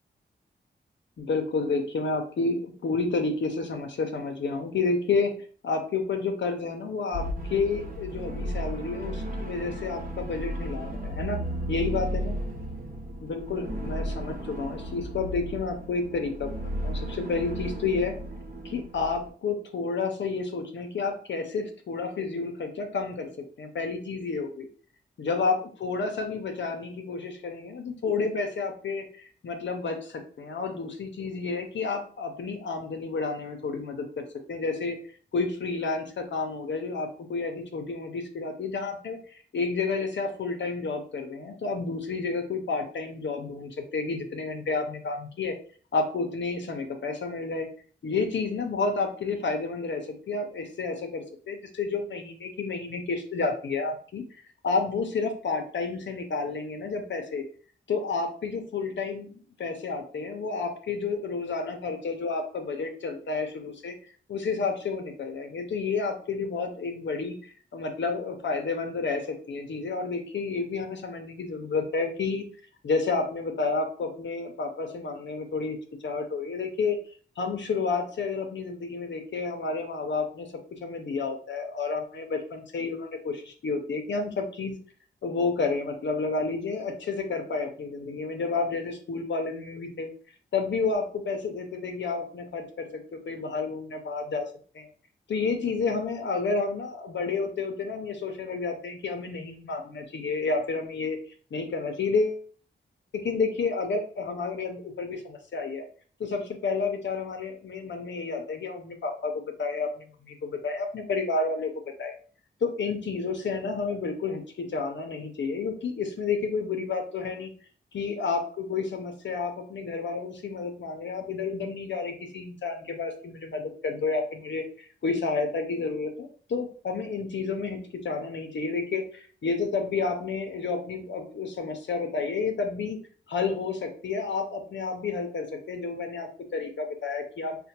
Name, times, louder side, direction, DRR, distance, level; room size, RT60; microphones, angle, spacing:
voice 1, 1.2-11.4 11.7-12.3 13.2-16.5 16.8-18.2 18.6-24.7 25.2-35.0 35.3-45.5 45.9-47.7 48.0-57.5 57.9-63.9 64.3-72.5 72.8-75.8 76.0-77.0 77.4-84.8 85.2-90.1 90.5-94.9 95.3-101.2 101.5-102.5 103.1-105.8 106.2-111.7 112.0-112.1 112.6-117.5 117.9-133.0 133.3-137.6, left 4 dB, 70° left, 5 dB, 0.7 m, -30 dB
sound 1, 7.1-19.3, equal, 45° right, 0.9 m, -34 dB
4.2 x 2.2 x 2.8 m, 0.42 s
cardioid pair, 80°, 19 cm